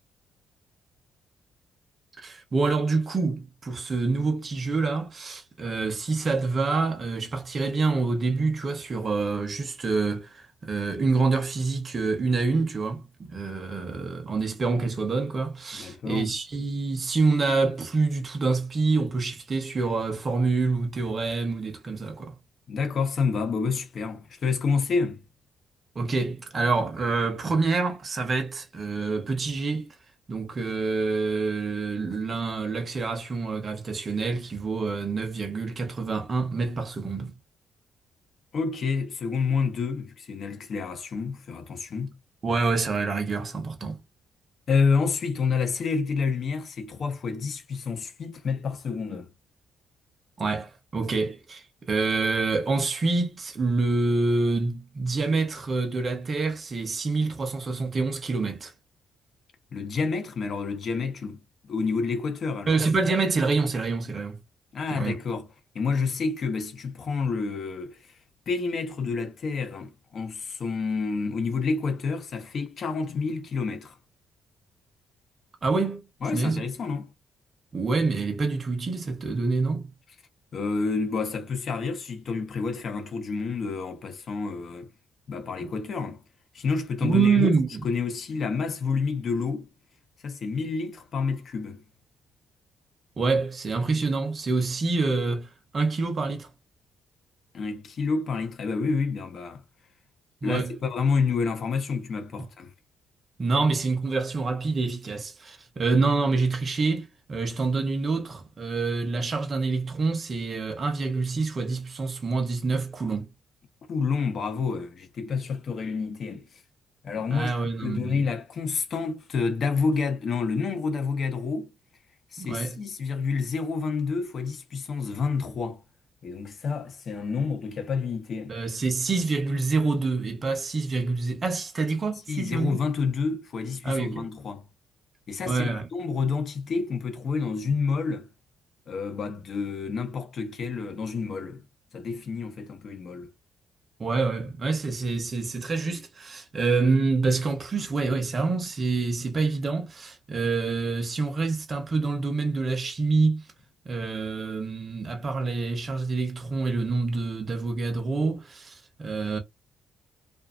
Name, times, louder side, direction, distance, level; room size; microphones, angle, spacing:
voice 1, 2.2-22.3 25.9-29.9 30.3-37.3 42.4-44.0 50.4-58.7 62.7-64.4 64.9-65.1 75.6-76.0 76.3-76.6 77.7-79.9 85.6-85.7 87.0-87.8 93.2-96.5 100.4-100.7 103.4-113.3 117.3-118.2 122.4-122.8 128.5-132.8 133.8-134.3 135.4-135.9 144.0-153.4 153.8-159.4, right 4 dB, 40° right, 0.9 m, -27 dB
voice 2, 15.7-16.3 22.7-25.2 38.5-42.1 44.7-49.3 59.7-62.8 64.7-65.5 65.7-68.0 68.5-74.0 76.2-77.1 80.5-84.9 85.3-86.2 86.5-87.5 87.8-89.7 90.2-91.8 97.5-99.6 100.4-102.7 113.9-116.5 117.0-117.5 117.8-121.7 122.3-125.8 126.2-128.6 132.3-134.6 135.3-138.3 138.9-141.6 141.9-143.3, left 5 dB, 55° left, 0.8 m, -29 dB
2.6 x 2.4 x 2.4 m
supercardioid pair, 75°, 0 cm